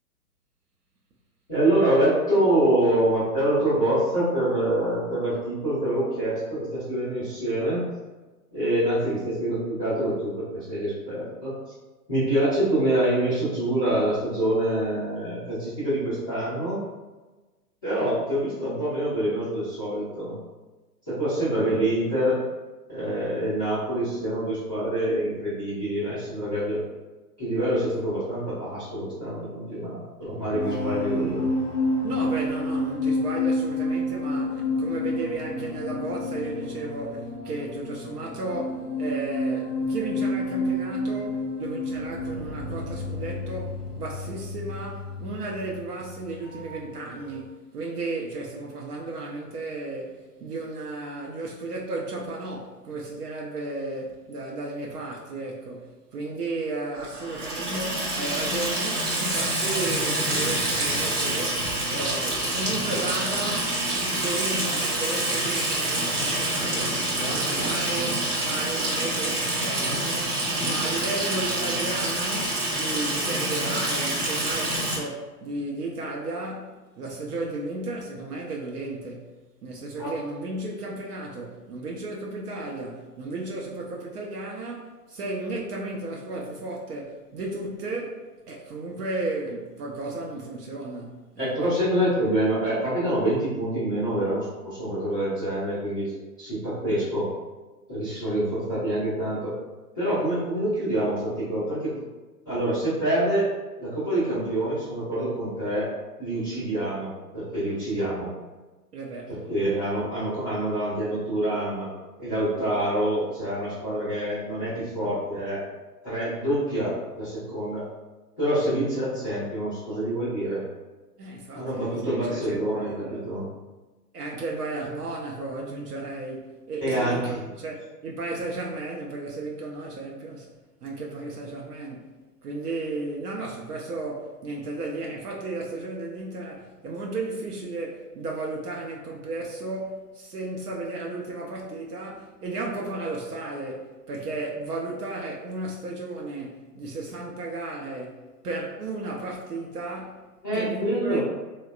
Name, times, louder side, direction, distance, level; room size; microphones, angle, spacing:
voice 1, 1.5-7.8 8.5-11.6 12.1-16.8 17.8-20.4 21.1-22.4 22.9-26.8 27.4-31.4 80.0-80.1 91.4-96.1 96.4-97.3 97.9-99.6 100.0-101.9 102.5-103.5 103.8-105.9 106.2-108.3 109.3-111.9 112.2-115.6 116.0-117.9 118.4-120.6 121.5-123.4 126.8-127.2 150.4-151.2, right 1 dB, 15° left, 0.3 m, -26 dB
sound 1, 30.3-46.9 47.2-47.5, left 2 dB, 45° left, 0.8 m, -30 dB
voice 2, 32.0-91.6 108.9-109.4 121.2-123.4 124.1-130.5 130.8-132.1 132.4-150.2 150.5-151.2, right 2 dB, 70° right, 0.6 m, -34 dB
Water tap faucet / Sink (filling or washing), 57.1-75.0, right 1 dB, 30° right, 0.7 m, -27 dB
3.1 x 2.0 x 2.3 m
figure-of-eight pair, 115°, 48 cm